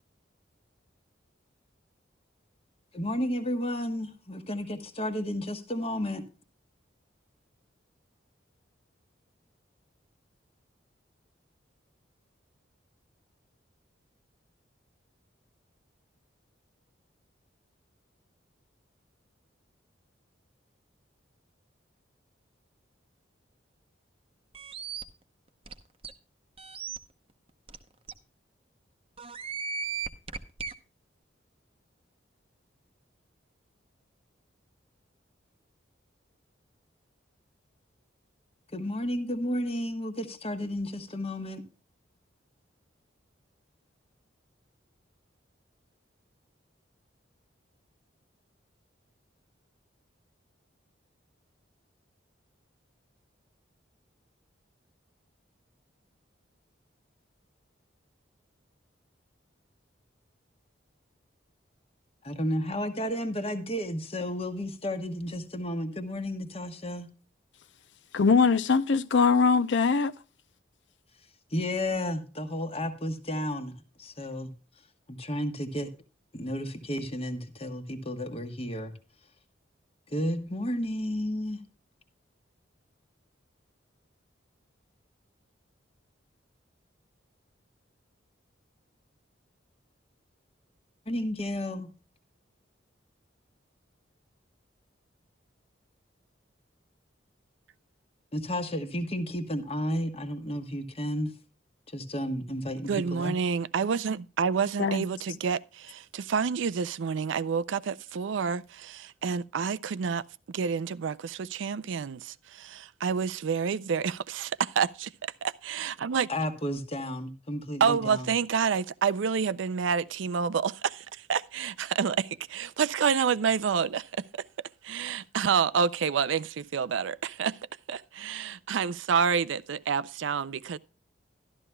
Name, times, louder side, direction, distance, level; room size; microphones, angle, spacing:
voice 1, 2.9-6.2 38.7-41.6 62.2-67.1 71.5-73.7 74.0-74.5 75.1-75.9 76.3-78.9 80.1-81.6 91.1-91.9 98.3-101.3 101.9-103.3 116.3-118.1, equal, 30° left, 1.2 m, -32 dB
sound 1, 24.5-25.0 25.7-25.8 26.0-26.1 26.6-27.0 27.7-27.8 28.1-28.2 29.2-30.7, right 6 dB, 30° right, 0.7 m, -36 dB
voice 2, 68.1-70.1 104.8-105.1, left 5 dB, 70° left, 0.6 m, -22 dB
voice 3, 102.8-116.3 117.8-124.2 124.8-127.6 127.9-130.8, right 6 dB, 80° right, 0.4 m, -28 dB
13.0 x 12.0 x 2.2 m
head